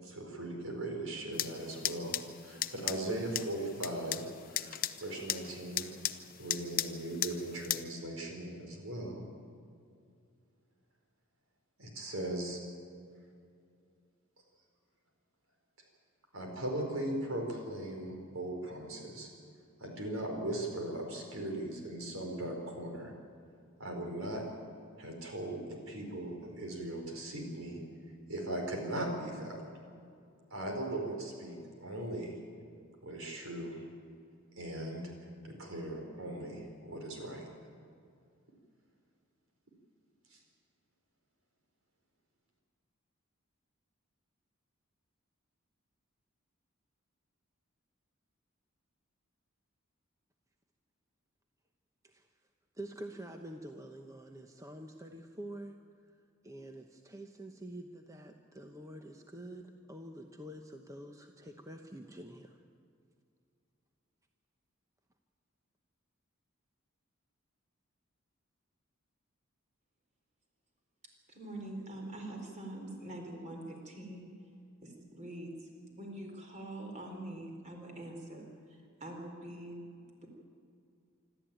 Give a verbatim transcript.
Feel free to get ready to share that as well. But Isaiah forty-five, verse nineteen, reading the New Living Translation as well. It says, I publicly proclaim bold promises. I do not whisper obscurities in some dark corner. I would not have told the people of Israel to seek me if I could not be found. I, the Lord, speak only what is true and declare only what is right. The scripture I've been dwelling on is Psalms thirty-four, and it's taste and see that the Lord is good. Oh, the joys of those who take refuge in him. Good morning. Um, I have Psalms ninety-one fifteen. It reads, when you call on me, I will answer. I will be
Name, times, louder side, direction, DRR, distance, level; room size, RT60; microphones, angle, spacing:
voice 1, 0.0-2.2 2.4-5.9 6.4-9.3 11.8-12.6 16.3-19.3 19.8-23.1 23.8-24.4 25.0-27.8 28.3-29.6 30.5-32.4 33.0-33.9 34.6-35.1 35.4-37.5 40.3-40.4, right 1 dB, 80° right, 2 dB, 4.6 m, -39 dB
sound 1, 1.3-7.8, left 11 dB, 45° left, 0.8 m, -38 dB
voice 2, 52.7-55.8 56.4-62.6, right 1 dB, 15° right, 4 dB, 1.0 m, -47 dB
voice 3, 71.3-74.3 74.8-79.8 80.2-80.3, right 1 dB, 35° right, 1 dB, 4.1 m, -44 dB
26.0 x 13.0 x 9.0 m, 2.4 s
head